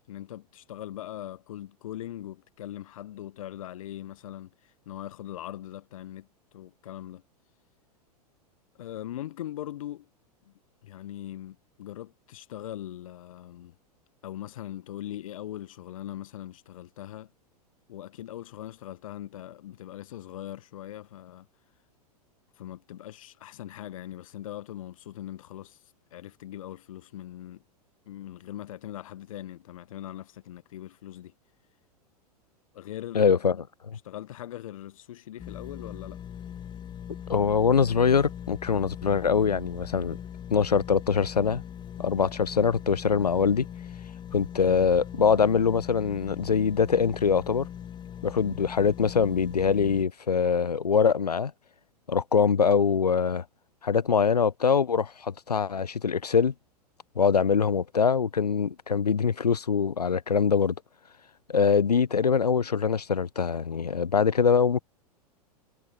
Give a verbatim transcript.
ان انت بتشتغل بقى كولد كولينج وبتكلم حد وتعرض عليه مثلا ان هو ياخد العرض ده بتاع النت والكلام ده. آه، ممكن برضو يعني جربت تشتغل آم، او مثلا تقولي ايه اول شغلانة مثلا اشتغلتها؟ واكيد اول شغلانة اشتغلتها انت بتبقى لسه صغير شوية، ف فما بتبقاش احسن حاجة يعني، بس انت بقى بتبقى مبسوط ان انت خلاص عرفت تجيب اول فلوس من من غير ما تعتمد على حد تاني، انت معتمد على نفسك انك تجيب الفلوس دي. غير ايوه ال... فاهم. اشتغلت حاجة غير السوشي دي في الاول ولا لا؟ هو وانا صغير، ممكن وانا صغير قوي يعني مثلا اتناشر تلتاشر سنة، اربعتاشر سنة، كنت بشتغل مع والدي. كنت آه، بقعد اعمل له مثلا زي داتا انتري يعتبر. باخد حاجات مثلا بيديها لي في ورق معاه، ارقام بقى وحاجات معينة وبتاع، وبروح حاططها على شيت الاكسل واقعد اعملهم وبتاع. وكان كان بيديني فلوس على الكلام ده برضه. آه، دي تقريبا اول شغلانة اشتغلتها يعني. آه، بعد كده بقى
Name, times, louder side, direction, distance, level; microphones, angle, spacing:
voice 1, 0.0-7.2 8.8-10.1 10.8-13.7 14.2-17.3 17.9-21.5 22.6-27.6 28.1-31.3 32.7-33.4 33.9-36.2, left 12 dB, 60° left, 1.3 m, -41 dB
voice 2, 33.1-33.6 33.9-34.0 37.3-40.2 40.5-41.6 42.0-43.7 44.3-47.7 48.2-51.5 52.1-53.4 53.8-56.5 57.2-60.7 61.5-64.8, left 6 dB, 80° left, 0.6 m, -23 dB
sound 1, 35.4-50.0, left 9 dB, 20° left, 2.0 m, -41 dB
figure-of-eight pair, 95°, 20 cm